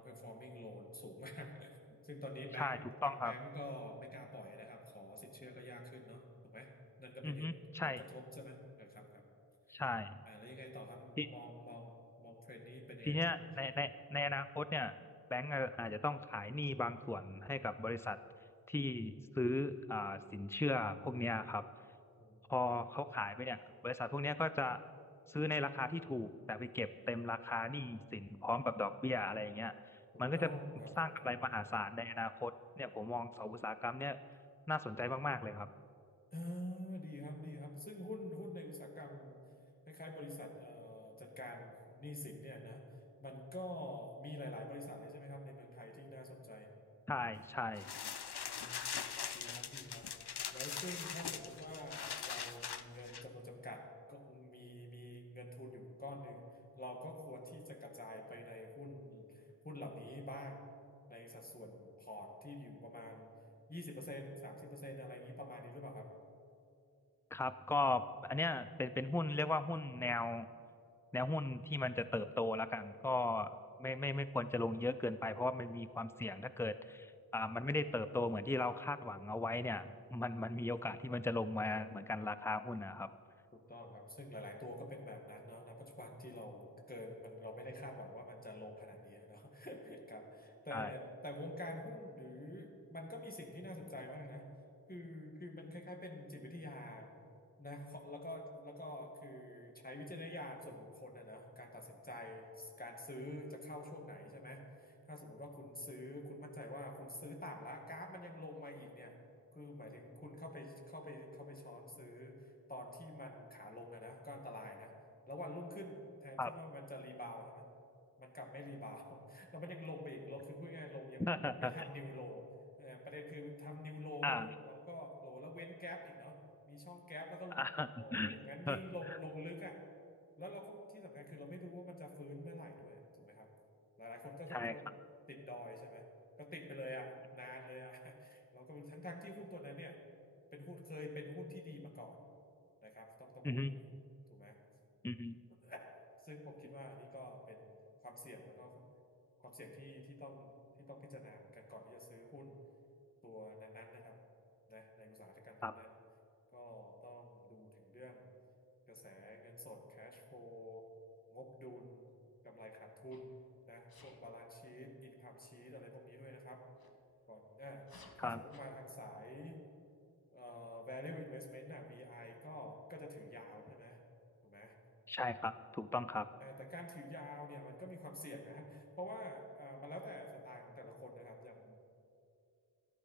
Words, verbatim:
performing loan สูงมากซึ่งตอนนี้แบงก์ถูกต้องครับแบงก์ก็ไม่กล้าปล่อยนะครับขอสินเชื่อก็ยากขึ้นเนาะถูกไหมนั่นก็เป็นใช่กระทบใช่ไหมครับครับใช่แล้วยังไงต่อครับมองมองมองเทรนด์นี้เป็นทีเนี้ยในในในอนาคตเนี่ยแบงก์อาจจะต้องขายหนี้บางส่วนให้กับบริษัทที่ซื้อสินเชื่อพวกนี้ครับพอเขาขายไปเนี่ยบริษัทพวกนี้ก็จะซื้อในราคาที่ถูกแต่ไปเก็บเต็มราคาหนี้สินพร้อมกับดอกเบี้ยอะไรอย่างเงี้ยมันก็จะสร้างกำไรมหาศาลในอนาคตเนี่ยผมมองเสาอุตสาหกรรมเนี่ยน่าสนใจมากๆเลยครับเออดีครับดีครับซึ่งหุ้นหุ้นในอุตสาหกรรมคล้ายๆบริษัทจัดการหนี้สินเนี่ยนะมันก็มีหลายๆบริษัทเลยใช่ไหมครับในเมืองไทยที่น่าสนใจใช่ใช่แล้วซึ่งถ้าสมมติว่าเราเงินจำนวนจำกัดก็มีมีเงินทุนอยู่ก้อนหนึ่งเราก็ควรที่จะกระจายไปในหุ้นหุ้นเหล่านี้บ้างในสัดส่วนพอร์ตที่อยู่ประมาณ ยี่สิบเปอร์เซ็นต์ สามสิบเปอร์เซ็นต์ อะไรนี้ประมาณนี้หรือเปล่าครับครับก็อันเนี้ยเป็นเป็นหุ้นเรียกว่าหุ้นแนวแนวหุ้นที่มันจะเติบโตแล้วกันก็ไม่ไม่ไม่ควรจะลงเยอะเกินไปเพราะว่ามันมีความเสี่ยงถ้าเกิดอ่ามันไม่ได้เติบโตเหมือนที่เราคาดหวังเอาไว้เนี่ยมันมันมีโอกาสที่มันจะลงมาเหมือนกันราคาหุ้นนะครับถูกต้องครับซึ่งหลายๆตัวก็เป็นแบบนั้นเนาะในปัจจุบันที่เราเกิดมันเราไม่ได้คาดหวังว่ามันจะลงขนาดนี้เนาะครับแต่แต่วงการหุ้นหรือมันก็มีสิ่งที่น่าสนใจมากนะคือคือมันคล้ายๆเป็นจิตวิทยานะแล้วก็แล้วก็คือใช้วิจารณญาณส่วนบุคคลนะนะการตัดสินใจการซื้อจะเข้าช่วงไหนใช่ไหมถ้าสมมติว่าคุณซื้อคุณมั่นใจว่าคุณซื้อต่ำแล้วกราฟมันยังลงมาอีกเนี่ยคือหมายถึงคุณเข้าไปเข้าไปเข้าไปช้อนซื้อตอนที่มันขาลงนะนะก็อันตรายนะแล้ววันรุ่งขึ้นแทนที่ว่ามันจะรีบาวนะมันกลับไม่รีบาวแล้วมันยังลงไปอีกลงคือพูดง่ายๆลงยังไม่ทำนิวโลประเด็นคือทำนิวโลแล้วก็โลแล้วเว้นแกปอีกเนาะมีช่องแก๊ปแล้วก็ลงงั้นยิ่งลงลงลึกอ่ะแล้วเราที่สำคัญคือเราไม่รู้ว่ามันจะฟื้นเมื่อไหร่ด้วยถูกไหมครับหลายๆคนก็ติดดอยใช่ไหมก็ติดไปเลยอ่ะนานเลยอ่ะเราก็ทั้งทั้งที่หุ้นตัวนั้นเนี่ยเป็นหุ้นเคยเป็นหุ้นที่ดีมาก่อนนะครับต้องต้องถูกไหมซึ่งผมคิดว่านี่ก็เป็นความเสี่ยงแล้วก็ความเสี่ยงที่ที่ต้องที่ต้องพิจารณากันก่อนที่จะซื้อหุ้นตัวนั้นๆนะครับนะในอุตสาหกรรมนั้นก็ต้องดูถึงเรื่องกระแสเงินสด cash flow งบดุลกำไรขาดทุนนะส่วน balance sheet income sheet อะไรพวกนี้ด้วยนะครับก่อนเนี่ยมาทางสายเอ่อ value investment นะ วี ไอ ก็ก็จะถือยาวใช่ไหมถูกไหมใช่ครับถูกต้องครับแต่การถือยาวเนี่ยมันก็มีความเสี่ยงนะเพราะว่ามันแล้วแต่สไตล์ของแต่ละคนนะครับอย่าง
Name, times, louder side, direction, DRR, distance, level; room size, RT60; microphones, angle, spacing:
voice 1, 0.0-6.7 7.0-7.5 7.8-9.2 9.7-9.8 10.3-13.4 22.2-22.4 22.7-22.8 30.1-30.9 31.2-31.4 36.3-39.4 39.9-46.7 48.4-50.1 50.5-53.8 54.1-60.6 61.1-63.3 63.7-66.1 83.7-94.5 94.9-97.1 97.6-109.2 109.5-114.9 115.3-117.6 118.2-122.5 122.8-127.6 128.0-129.8 130.4-133.5 134.0-134.9 135.3-136.0 136.4-140.0 140.5-142.2 142.8-143.9 144.3-144.6 145.6-147.7 148.0-148.8 149.4-150.5 150.8-152.6 153.2-154.2 154.7-155.9 156.5-158.3 158.9-160.8 161.3-162.0 162.4-163.3 163.7-166.6 167.3-167.9 168.2-169.6 170.3-174.0 174.4-174.7 176.4-181.7, left 1 dB, 25° left, 1 dB, 1.9 m, -48 dB
voice 2, 2.6-3.3 7.2-8.0 9.7-10.2 11.2-11.3 13.0-14.9 15.3-18.2 18.7-21.6 22.5-23.6 23.8-24.8 25.3-30.5 31.0-34.2 34.7-35.7 47.1-47.9 67.3-70.5 71.1-83.1 90.7-90.9 116.4-116.5 121.2-121.7 124.2-124.5 127.6-128.4 128.7-128.8 134.5-134.7 143.4-143.7 145.0-145.4 155.6-155.7 168.2-168.4 175.1-176.3, left 2 dB, 5° left, 13 dB, 0.5 m, -37 dB
sound 1, 47.8-53.2, left 7 dB, 85° left, 0.6 m, -42 dB
Sneeze, 163.1-163.4 163.9-164.2 166.8-166.9 167.8-168.7, left 3 dB, 70° left, 1.2 m, -59 dB
13.5 x 11.5 x 5.6 m, 2.4 s
wide cardioid pair, 55°, 38 cm